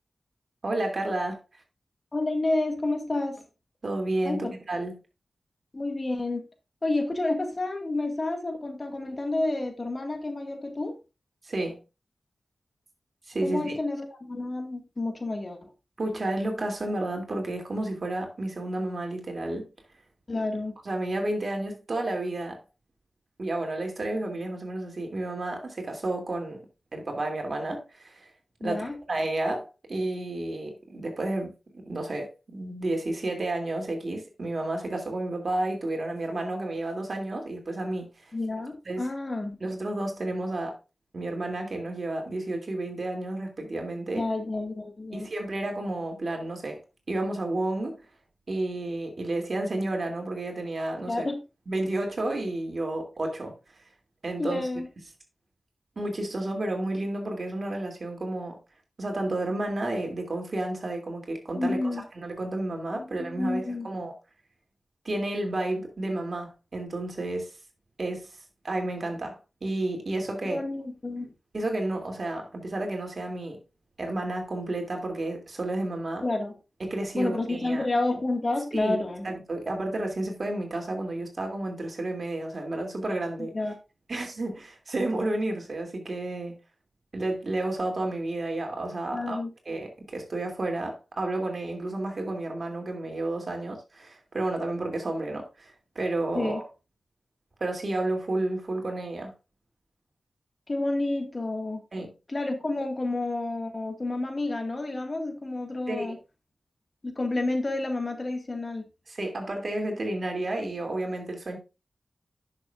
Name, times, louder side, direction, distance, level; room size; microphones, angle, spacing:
voice 1, 0.6-1.4 3.8-5.0 11.4-11.8 13.3-13.8 16.0-19.7 20.8-22.6 23.4-26.6 26.9-28.2 28.6-31.5 31.8-38.1 38.8-39.0 39.6-40.8 41.1-44.3 45.1-46.8 47.1-48.0 48.5-51.3 51.7-53.5 54.2-54.7 56.0-58.6 59.0-61.8 62.1-64.1 65.0-67.5 68.0-68.3 68.6-70.6 71.5-73.6 74.0-76.3 76.8-77.8 78.7-79.0 79.2-83.5 84.1-86.6 87.1-89.4 89.7-96.6 97.6-99.3 101.9-102.1 105.9-106.1 109.1-111.6, right 2 dB, 60° right, 3.0 m, -31 dB
voice 2, 2.1-3.4 4.2-4.5 5.7-6.4 6.8-11.0 13.4-15.7 20.3-20.8 28.6-29.0 38.3-39.6 44.1-45.3 51.1-51.4 54.4-54.9 61.5-62.0 63.0-63.9 70.4-71.3 76.2-76.5 77.1-79.3 83.4-83.8 89.1-89.5 96.3-96.6 100.7-101.8 102.3-106.2 107.0-108.8, left 2 dB, 45° left, 2.1 m, -30 dB
10.5 x 6.6 x 2.6 m
cardioid pair, 40°, 0 cm